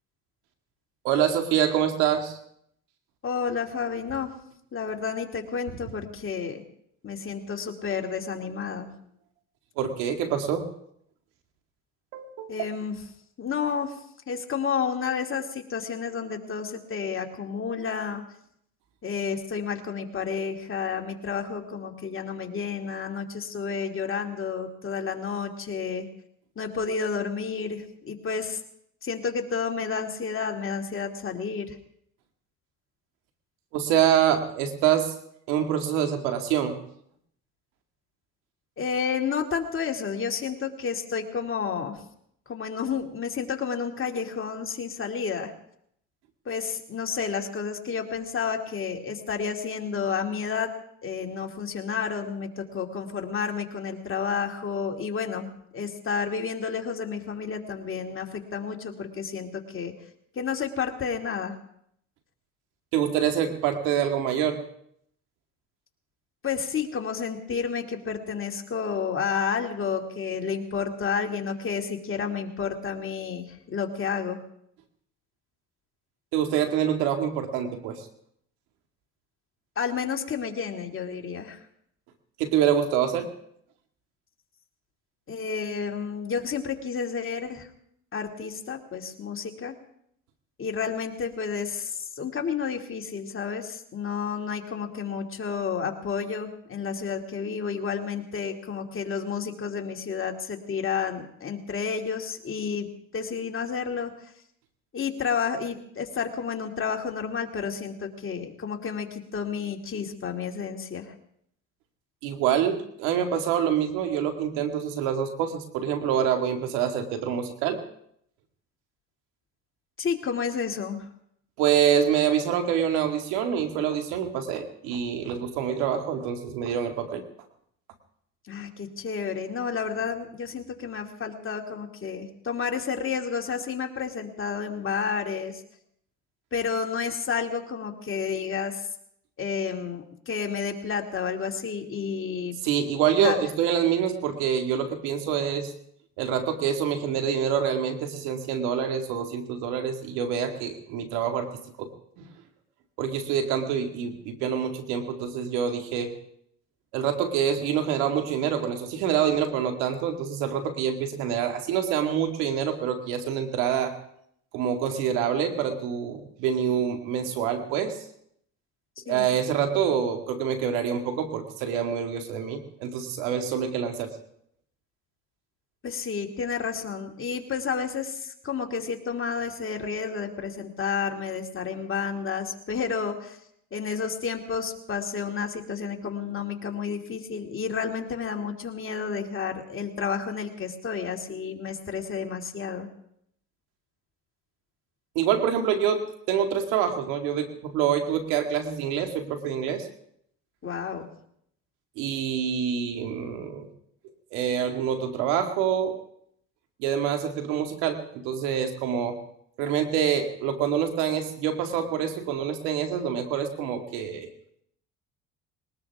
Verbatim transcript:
Hola Sofía, ¿cómo estás? Hola Fabi, no, la verdad ni te cuento porque me siento súper desanimada. ¿Por qué? ¿Qué pasó? Em, no, es como una de esas situaciones donde todo se te acumula, eh, estoy mal con mi pareja, mi trabajo como que ya no me llena, anoche estuve llorando toda la noche, no he podido dormir y pues siento que todo me da ansiedad, me da ansiedad salir. O sea, estás en un proceso de separación. Eh, no tanto eso, yo siento que estoy como, como en un, me siento como en un callejón sin salida. Pues no sé, las cosas que yo pensaba que estaría haciendo a mi edad eh, no funcionaron, me tocó conformarme con el trabajo y bueno, estar viviendo lejos de mi familia también me afecta mucho porque siento que, que no soy parte de nada. ¿Te gustaría ser parte de algo mayor? Pues sí, como sentirme que pertenezco a algo, que le importo a alguien o que siquiera me importa a mí lo que hago. ¿Te gustaría tener un trabajo importante, pues? Al menos que me llene, yo diría. ¿Qué te hubiera gustado hacer? Eh, yo siempre quise ser artista, pues música, y realmente pues es un camino difícil, ¿sabes? No, no hay como que mucho apoyo en la ciudad que vivo. Igualmente como que los músicos de mi ciudad se tiran entre ellos y decidí no hacerlo y, traba- y estar como en un trabajo normal, pero siento que como que me quitó mi chispa, mi esencia. Igual, a mí me ha pasado lo mismo. Yo lo que intento es hacer las dos cosas. Por ejemplo, ahora voy a empezar a hacer teatro musical. Sí, ¿cómo es eso? Pues me avisaron que había una audición y fue la audición y pasé. Y les gustó mi trabajo, entonces me dieron el papel. Ah, qué chévere. No, la verdad, yo siento que me ha faltado como que tomar ese riesgo. O sea, sí me he presentado en bares, pero no es algo como que digas em, que me dé plata o algo así. Y Sí, igual yo ah, estoy en las mismas porque yo lo que pienso es el rato que eso me genere dinero realmente, si sean cien dólares o doscientos dólares, y yo vea que mi trabajo artístico, porque yo estudié canto y, y- y piano mucho tiempo, entonces yo dije, el rato que es, y no he generado mucho dinero con eso, sí he generado dinero, pero no tanto, entonces el rato que ya empiece a generar, así no sea mucho dinero, pero que ya sea una entrada como considerable para tu venue mensual, pues. A sí. ese rato creo que me quebraría un poco porque estaría muy orgulloso de mí. Entonces, a veces solo hay que lanzarse. Pues sí, tiene razón. Y pues a veces como que sí he tomado ese riesgo de presentarme, de estar en bandas, pero en esos tiempos pasé una situación económica muy difícil y realmente me da mucho miedo dejar el trabajo en el que estoy, así me estrese demasiado. Igual, por ejemplo, yo tengo tres trabajos, ¿no? Yo, de- por ejemplo, hoy tuve que dar clases de inglés, soy profe de inglés. Wow. Y mm, eh, algún otro trabajo. Y además el teatro musical. Entonces, como realmente, lo, cuando uno está en es, yo he pasado por eso y cuando uno está en esas, lo mejor es como que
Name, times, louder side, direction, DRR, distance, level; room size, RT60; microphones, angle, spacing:
voice 1, 1.0-2.4 9.8-10.7 12.1-12.5 33.7-35.1 35.5-36.8 62.9-64.6 76.3-78.0 82.4-83.3 112.2-117.8 121.6-127.2 142.6-145.7 146.2-151.5 151.8-151.9 152.2-152.3 153.0-156.1 156.9-163.9 164.5-167.9 169.1-174.1 195.2-199.9 202.0-203.7 204.3-206.0 206.8-209.2 209.6-214.3, right 9 dB, 90° right, 5 dB, 2.0 m, -26 dB
voice 2, 3.2-4.3 4.7-6.6 7.0-8.9 12.5-13.0 13.4-14.0 14.3-18.2 19.0-26.1 26.6-28.6 29.0-31.8 38.8-42.0 42.5-45.5 46.5-50.7 51.0-55.5 55.7-59.9 60.4-61.6 66.4-74.4 79.8-81.6 85.3-87.7 88.1-89.7 90.6-104.1 104.9-111.1 120.0-121.1 128.4-135.6 136.5-138.9 139.4-142.6 143.1-143.4 169.0-169.3 175.8-183.4 183.7-192.9 200.6-201.1, left 6 dB, 40° left, 3 dB, 2.5 m, -31 dB
21.0 x 19.5 x 3.6 m, 0.69 s
supercardioid pair, 80°, 31 cm